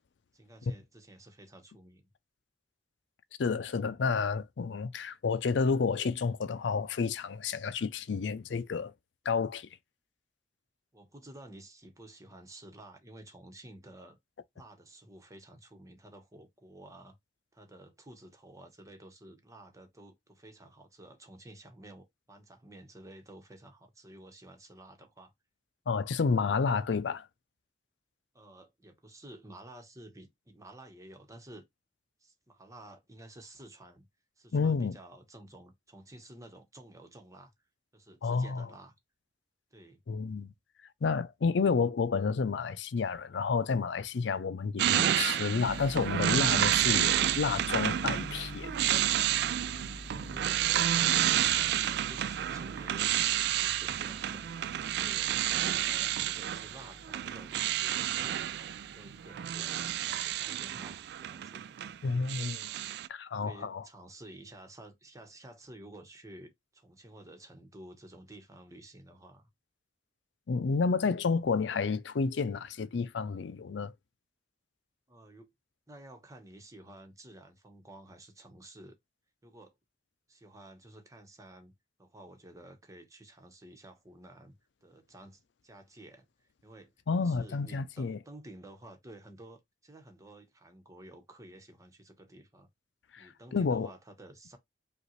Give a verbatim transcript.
金刚线之前也是非常出名。是的，是的。那嗯，我觉得如果我去中国的话，我非常想要去体验这个高铁。我不知道你喜不喜欢吃辣，因为重庆的辣的食物非常出名，它的火锅啊，它的兔子头啊之类都是辣的，都都非常好吃啊。重庆小面、豌杂面之类都非常好吃。如果喜欢吃辣的话，哦，就是麻辣，对吧？呃，也不是麻辣是比麻辣也有，但是麻辣应该是四川，四川比嗯，较正宗，重庆是那种重油重辣，就是直接的哦，辣。对，嗯，那因因为我我本身是马来西亚人，然后在马来西亚我们也有吃辣，但是我们的辣呢是有辣中带甜的。其实重庆也有挺多美食这样的，就是如果吃辣的朋友呢，可以去重庆有一个店，它是开元辣这样子，嗯，好可以好。尝试一下。下下下次如果去重庆或者成都这种地方旅行的话，嗯，那么在中国你还推荐哪些地方旅游呢？呃，如那要看你喜欢自然风光还是城市。如果喜欢就是看山的话，我觉得可以去尝试一下湖南的张家界，因为就哦，是张你家界。登登顶的话，对很多现在很多韩国游客也喜欢去这个地方。你登顶的话，对我它的山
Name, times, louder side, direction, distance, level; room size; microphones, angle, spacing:
voice 1, 0.3-2.1 10.9-14.2 14.5-17.2 17.5-25.3 28.3-31.7 32.2-34.1 34.4-37.5 37.9-38.9 39.7-40.0 50.1-55.3 55.7-58.4 58.9-61.8 63.3-69.5 75.1-75.5 75.9-79.0 79.4-79.7 80.3-81.7 82.0-86.9 87.2-92.7 93.2-94.6, right 1 dB, 20° right, 1.2 m, -52 dB
voice 2, 3.4-8.9 9.3-9.7 25.9-27.3 34.5-35.0 38.2-38.6 40.1-40.5 41.0-49.0 62.0-62.7 63.1-63.8 70.5-73.9 87.1-88.2 93.1-93.9, left 5 dB, 85° left, 0.5 m, -30 dB
sound 1, 44.8-62.0 62.3-63.1, right 11 dB, 65° right, 0.3 m, -30 dB
sound 2, 45.6-60.8, left 1 dB, 55° left, 1.8 m, -47 dB
5.3 x 2.5 x 3.2 m
head